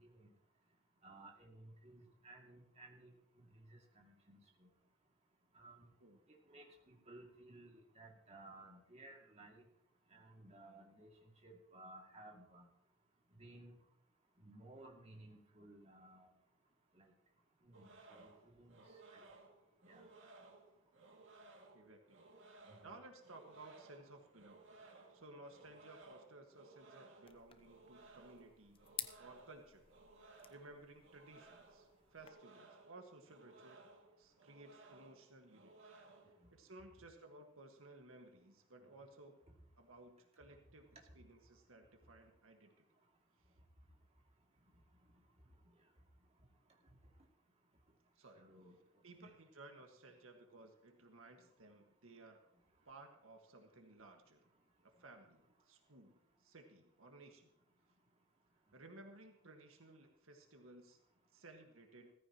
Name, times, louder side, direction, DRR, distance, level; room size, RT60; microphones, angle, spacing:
voice 1, 1.0-3.1 3.4-4.7 5.5-5.9 6.5-9.6 10.1-11.1 11.4-12.7 13.4-13.8 14.4-16.3 16.9-17.1 17.6-18.7 19.1-19.2 19.8-20.1 22.7-22.9 40.9-41.0 48.4-48.8 49.2-49.3, right 2 dB, 35° right, 0 dB, 2.6 m, -58 dB
sound 1, 17.7-36.5, right 3 dB, 65° right, 2.5 m, -61 dB
voice 2, 21.7-22.3 22.8-24.8 25.1-28.9 29.2-29.9 30.5-33.8 34.2-35.8 36.5-39.4 39.8-40.9 41.2-42.8 48.2-48.4 49.0-52.4 52.9-54.4 54.8-57.5 58.7-61.0 61.3-62.1, right 2 dB, 90° right, 3 dB, 1.8 m, -58 dB
sound 2, 27.3-32.3, left 8 dB, 25° left, 0.8 m, -53 dB
17.5 x 15.0 x 3.1 m, 0.76 s
head